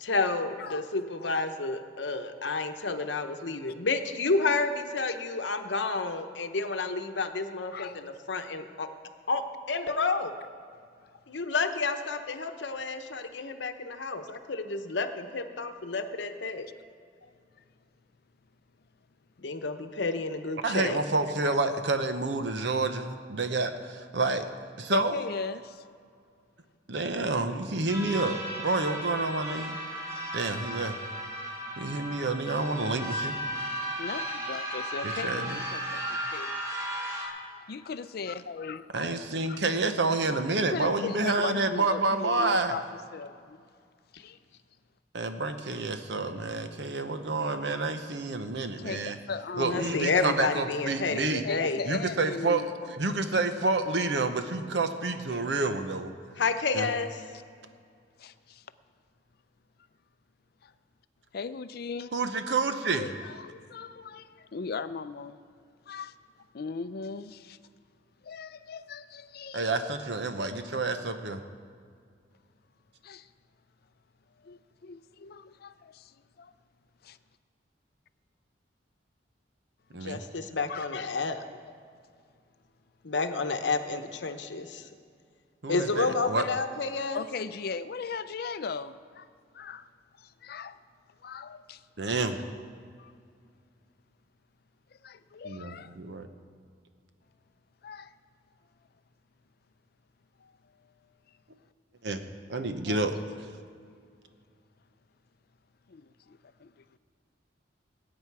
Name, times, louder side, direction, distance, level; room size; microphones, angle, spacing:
voice 1, 0.0-8.9 9.3-9.4 9.7-10.4 11.3-16.7 19.4-21.0 49.6-51.8 56.4-57.2 80.0-81.5 83.0-84.9 85.7-87.2, left 3 dB, 75° left, 0.9 m, -30 dB
voice 2, 7.7-8.0 11.1-11.2 17.2-17.3 21.4-21.5 24.9-25.8 34.0-39.1 39.5-39.6 40.6-42.8 43.1-43.6 44.1-44.4 48.8-50.1 51.4-53.0 58.2-58.6 60.6-60.7 61.3-62.2 62.9-65.4 65.9-66.2 66.5-67.6 68.2-69.7 73.0-73.3 74.4-76.5 77.0-77.2 80.7-80.9 81.7-81.8 87.1-89.3 89.5-89.9 90.2-90.8 91.2-92.2 93.0-93.1 94.9-96.0 97.8-98.1 100.4-100.5 102.6-103.0 105.9-106.8, left 5 dB, 60° left, 0.5 m, -38 dB
voice 3, 20.6-24.5 24.8-25.2 26.9-29.8 30.3-31.0 31.8-33.4 35.0-35.6 38.9-42.7 45.1-49.2 49.6-51.4 51.9-52.6 53.0-56.1 56.7-56.9 62.1-63.1 69.5-71.4 79.9-80.2 85.6-86.5 92.0-92.4 95.4-96.3 102.0-102.2 102.5-103.1, right 3 dB, 70° right, 0.9 m, -29 dB
sound 1, 27.9-37.3, right 1 dB, 20° right, 2.5 m, -35 dB
19.5 x 8.8 x 4.7 m
head